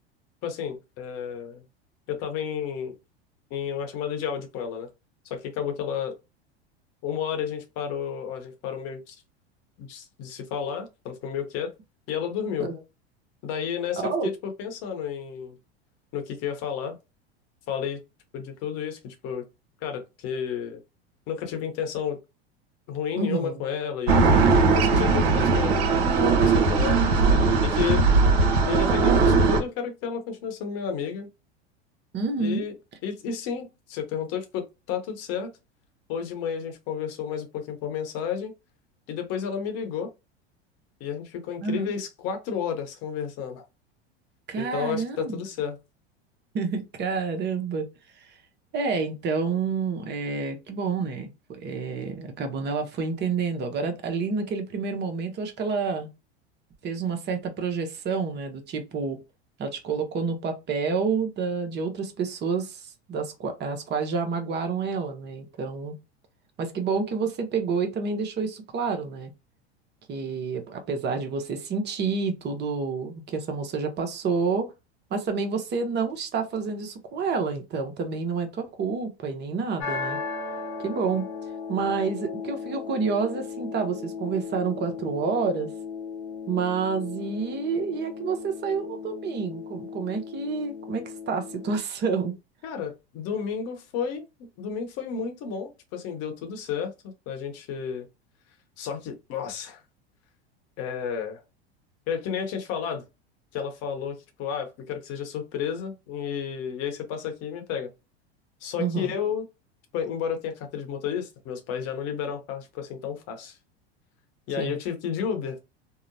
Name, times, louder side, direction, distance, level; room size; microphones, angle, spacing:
voice 1, 0.4-1.6 2.1-2.9 3.5-4.9 5.2-6.1 7.0-9.2 9.8-11.7 12.1-12.7 13.4-15.5 16.1-17.0 17.7-18.0 18.3-19.4 19.8-20.8 21.3-22.2 22.9-24.5 24.8-27.0 27.6-28.0 28.6-31.3 32.4-32.7 33.0-35.5 36.1-38.5 39.1-40.1 41.0-43.6 44.6-45.8 92.6-96.9 97.3-98.1 98.8-99.8 100.8-101.4 102.1-103.0 103.5-107.9 108.6-109.5 109.9-113.6 114.5-115.6, left 7 dB, 50° left, 0.9 m, -31 dB
voice 2, 14.0-14.3 23.2-23.6 32.1-32.7 41.6-41.9 44.5-45.4 46.5-47.9 48.2-48.3 48.7-56.1 56.8-59.2 59.6-66.0 66.6-69.3 70.1-74.7 75.1-80.2 80.8-81.2 81.7-85.7 86.5-92.3 108.8-109.1 114.6-114.8, right 5 dB, 30° right, 0.8 m, -29 dB
sound 1, 24.1-29.6, right 4 dB, 65° right, 0.8 m, -19 dB
sound 2, 79.8-91.8, left 5 dB, 75° left, 1.0 m, -36 dB
2.8 x 2.0 x 2.6 m
hypercardioid pair, 90°, 33 cm